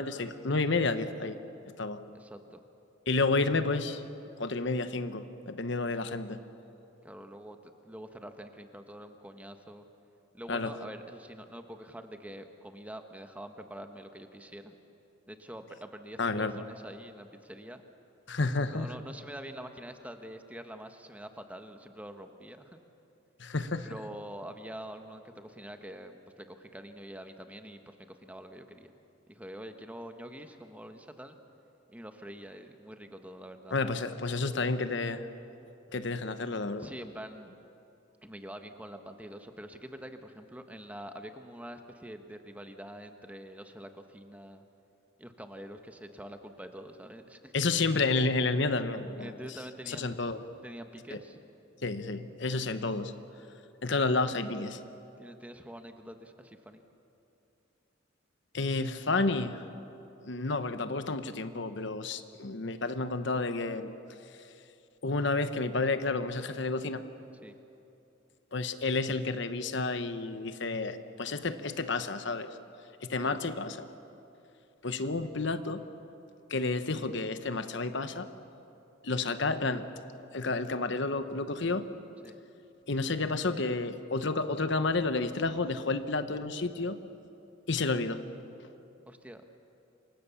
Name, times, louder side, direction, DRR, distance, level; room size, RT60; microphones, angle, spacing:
voice 1, 0.0-1.4 1.8-2.0 3.1-4.0 4.4-6.4 10.5-10.7 16.2-16.5 18.3-18.9 23.4-23.9 33.7-35.2 35.9-36.9 47.5-49.3 49.9-50.4 51.1-51.2 51.8-53.1 53.8-54.8 58.5-59.6 60.3-63.9 65.0-67.0 68.5-72.6 73.0-73.9 74.8-75.8 76.5-78.3 79.0-79.9 80.3-81.9 82.9-87.0 87.7-88.2, left 3 dB, 60° left, 10 dB, 1.1 m, -30 dB
voice 2, 2.1-2.6 7.0-9.8 10.3-14.8 15.3-17.8 18.7-22.8 23.8-28.9 29.3-31.4 31.9-33.7 36.8-37.5 38.2-44.6 45.2-47.5 49.2-50.4 50.6-51.4 55.2-56.8 67.4-67.6 73.2-73.4 82.2-82.4 89.1-89.4, equal, 5° right, 6 dB, 1.2 m, -45 dB
28.0 x 24.5 x 7.1 m, 2.8 s
head